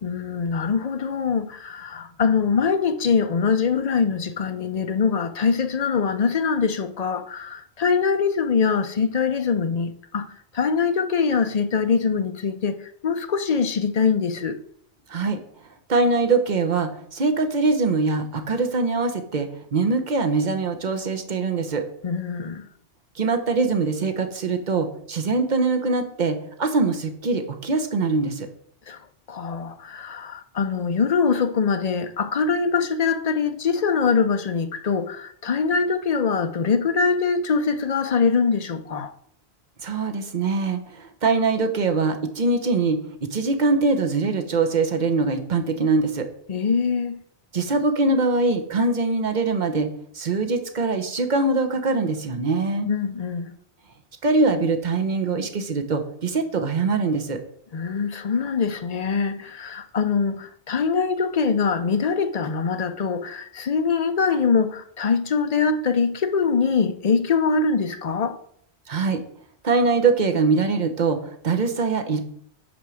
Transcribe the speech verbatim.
うーん、なるほど。あの、毎日同じぐらいの時間に寝るのが大切なのはなぜなんでしょうか？体内リズムや生体リズムにあ、体内時計や生体リズムについてもう少し知りたいんです。はい。体内時計は生活リズムや明るさに合わせて眠気や目覚めを調整しているんです。うーん、決まったリズムで生活すると自然と眠くなって朝もすっきり起きやすくなるんです。か。あの、夜遅くまで明るい場所であったり、時差のある場所に行くと、体内時計はどれぐらいで調節がされるんでしょうか？そうですね。体内時計はいちにちにいちじかん程度ずれる調整されるのが一般的なんです。ええ、時差ボケの場合、完全に慣れるまで数日からいっしゅうかんほどかかるんですよね。うんうん。光を浴びるタイミングを意識するとリセットが早まるんです。うん、そうなんですね。あの、体内時計が乱れたままだと、睡眠以外にも体調であったり、気分に影響はあるんですか？はい。体内時計が乱れると、だるさや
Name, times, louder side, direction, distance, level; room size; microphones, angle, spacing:
voice 1, 0.0-10.3 10.5-14.6 22.0-22.7 28.9-29.0 29.3-39.1 46.5-47.2 52.8-53.5 57.7-68.4, left 5 dB, 45° left, 0.6 m, -23 dB
voice 2, 15.1-15.4 15.9-21.8 23.2-28.5 39.8-46.3 47.5-49.9 50.1-52.9 54.2-57.4 68.9-69.2 69.6-72.2, right 3 dB, 45° right, 1.0 m, -23 dB
6.1 x 4.5 x 6.3 m
omnidirectional pair, 1.1 m